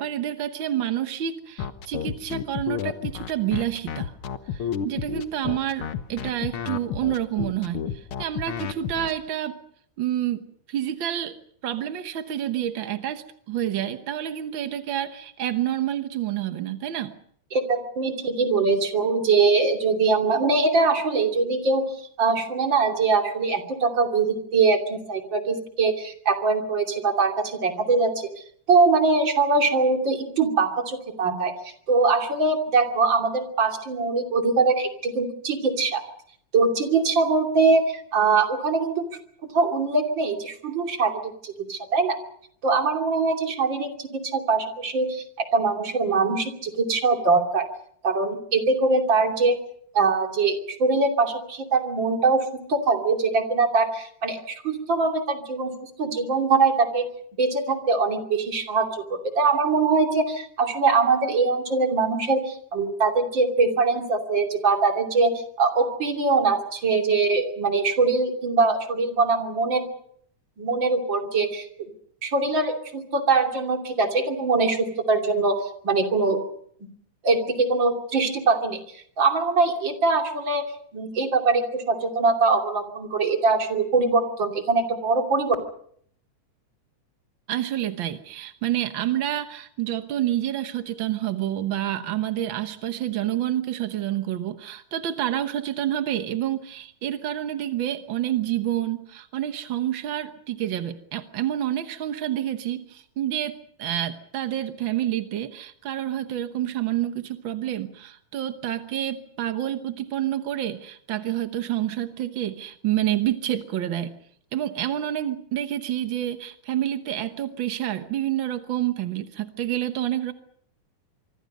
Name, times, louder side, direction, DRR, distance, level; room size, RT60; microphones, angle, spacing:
voice 1, 0.0-4.1 4.5-9.6 10.0-10.4 10.7-11.4 11.6-17.1 87.5-114.1 114.5-120.3, right 12 dB, 65° right, 9 dB, 1.1 m, -28 dB
sound 1, 1.6-9.1, left 8 dB, 60° left, 1.5 m, -30 dB
voice 2, 17.5-21.9 22.2-28.1 28.7-31.5 31.9-36.0 36.5-39.1 39.5-42.2 42.6-47.7 48.0-49.6 49.9-57.1 57.4-65.3 65.6-69.9 70.6-71.7 72.2-75.6 75.8-76.4 77.2-78.8 79.2-85.5, right 4 dB, 35° right, 3 dB, 3.3 m, -22 dB
25.5 x 25.0 x 5.4 m, 0.63 s
omnidirectional pair, 3.7 m